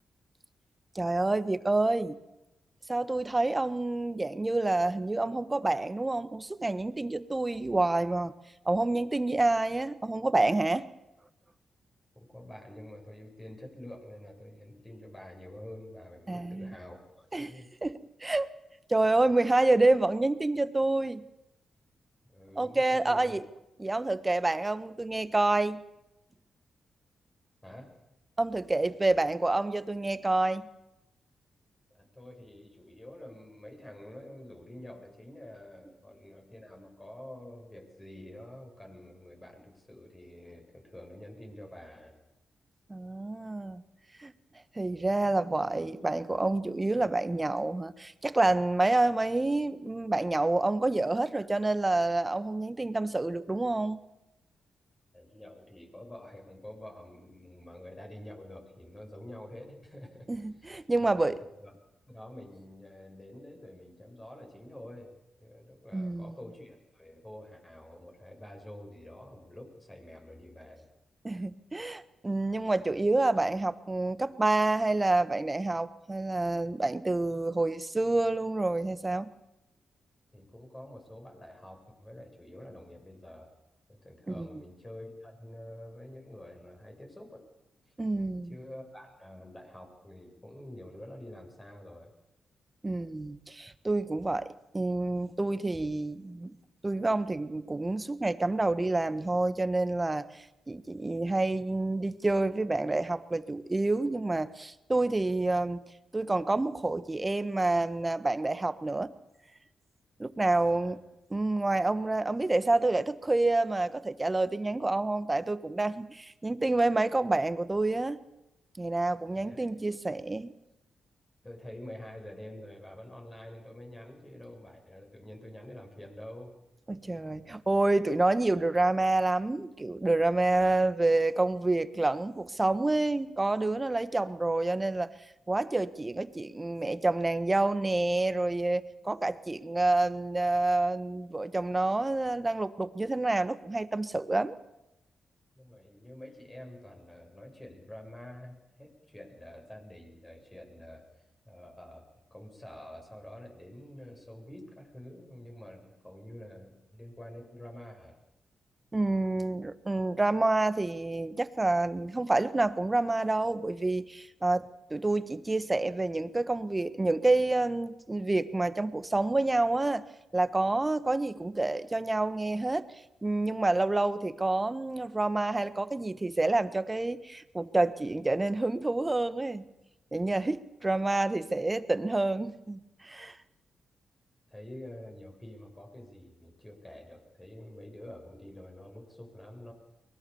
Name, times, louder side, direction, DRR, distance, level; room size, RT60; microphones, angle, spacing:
voice 1, 0.9-2.2 2.9-8.3 8.6-10.9 16.3-16.7 17.3-17.5 17.8-18.5 18.9-21.2 22.6-23.4 23.8-25.8 28.4-30.6 42.9-43.8 44.2-44.3 44.7-54.0 60.3-61.3 65.9-66.3 71.2-79.3 84.3-84.6 88.0-88.5 92.8-96.5 96.8-105.8 106.1-109.1 110.2-111.0 111.3-118.2 118.8-120.5 126.9-135.1 135.5-144.6 158.9-170.0 170.3-172.8 173.2-179.6 180.1-183.4, right 2 dB, 25° right, 13 dB, 1.4 m, -28 dB
voice 2, 12.1-17.7 22.3-23.4 27.6-27.9 31.9-42.2 47.0-47.3 51.4-51.5 55.1-60.3 61.0-61.3 61.6-61.7 62.1-65.1 65.4-70.9 80.3-83.5 83.9-87.4 88.4-92.1 100.9-101.0 110.5-111.0 119.3-119.6 121.4-126.5 145.5-151.1 151.4-158.2 184.5-189.7, left 1 dB, 20° left, 3 dB, 7.6 m, -47 dB
23.5 x 20.0 x 7.2 m, 0.92 s
supercardioid pair, 55°, 0 cm